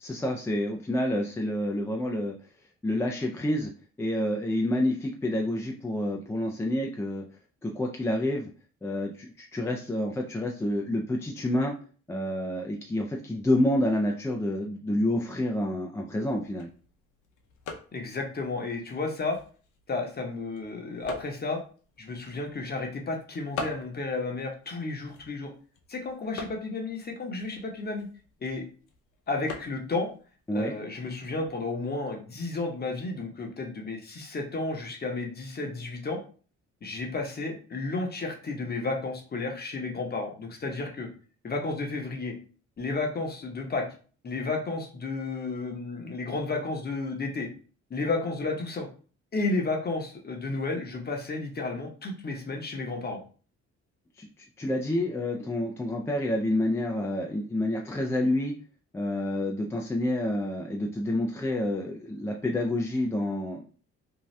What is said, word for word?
C'est ça, c'est au final, heu, c'est le le vraiment le le lâcher prise et heu et une magnifique pédagogie pour, heu, pour l'enseigner que que quoi qu'il arrive, heu, tu tu tu restes, heu, en fait, tu restes, heu, le petit humain, heu et qui, en fait, qui demande à la nature de de lui offrir un un présent, au final. Exactement et tu vois ça, ça ça me après ça, je me souviens que j'arrêtais pas de quémander à mon père et à ma mère tous les jours, tous les jours: «C'est quand qu'on va chez papy mamie? C'est quand que je vais chez papy mamie?» et avec le temps, Ouais, heu, je me souviens pendant au moins dix ans de ma vie, donc heu, peut-être de mes six sept ans jusqu'à mes dix-sept dix-huit ans, j'ai passé l'entièreté de mes vacances scolaires chez mes grands-parents. Donc c'est-à-dire que les vacances de février, les vacances de Pâques, les vacances de, hem, les grandes vacances de d'été, les vacances de la Toussaint et les vacances, heu, de Noël, je passais littéralement toutes mes semaines chez mes grands-parents. tu tu tu l'as dit, heu, ton ton grand-père, il avait une manière, heu, une une manière très à lui, heu, de t'enseigner, heu et de te démontrer, heu, la pédagogie dans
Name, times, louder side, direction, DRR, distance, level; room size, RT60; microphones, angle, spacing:
voice 1, 0.0-2.3 2.8-3.7 4.0-7.2 7.6-8.5 8.8-11.7 12.1-16.7 30.5-30.7 54.2-54.3 54.6-58.5 58.9-63.6, left 1 dB, 10° left, -1 dB, 0.3 m, -28 dB
sound 1, 16.1-31.7, left 3 dB, 80° left, 0.6 m, -46 dB
voice 2, 17.9-19.4 19.9-21.6 22.0-25.5 25.9-28.1 28.4-28.7 29.3-30.1 30.5-36.2 36.8-41.1 41.4-42.4 42.8-43.8 44.2-47.5 47.9-48.9 49.3-53.2, left 3 dB, 35° left, 2 dB, 0.8 m, -32 dB
2.7 x 2.2 x 3.1 m, 0.40 s
cardioid pair, 90°, 30 cm